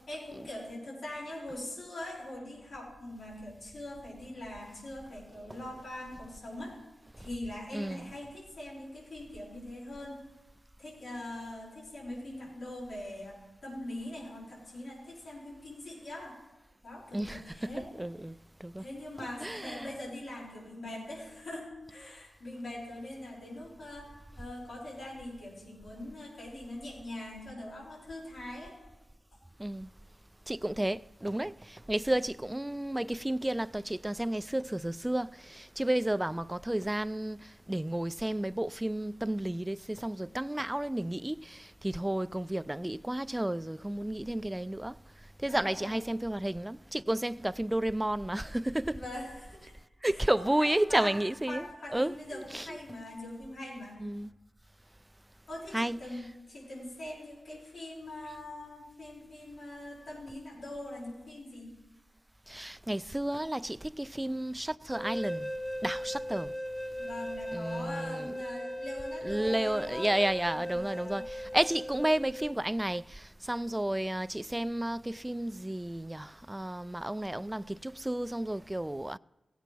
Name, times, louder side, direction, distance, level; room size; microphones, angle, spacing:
voice 1, 0.0-6.7 7.2-10.2 10.8-16.3 16.8-17.9 18.8-28.7 45.5-46.0 48.9-49.7 50.0-51.1 51.5-54.1 55.5-61.7 67.0-70.1 70.7-71.2, left 1 dB, 80° left, 5.6 m, -42 dB
voice 2, 7.7-8.1 17.1-17.7 18.0-18.8 19.4-19.9 29.6-29.9 30.5-45.0 45.4-49.0 50.0-51.7 51.9-52.8 54.0-54.3 55.7-56.0 62.5-65.5 65.8-66.5 67.5-68.3 69.2-79.2, right 1 dB, 15° right, 0.3 m, -32 dB
sound 1, 64.9-72.5, equal, 15° left, 0.8 m, -38 dB
16.5 x 8.3 x 6.1 m
cardioid pair, 45°, 0 cm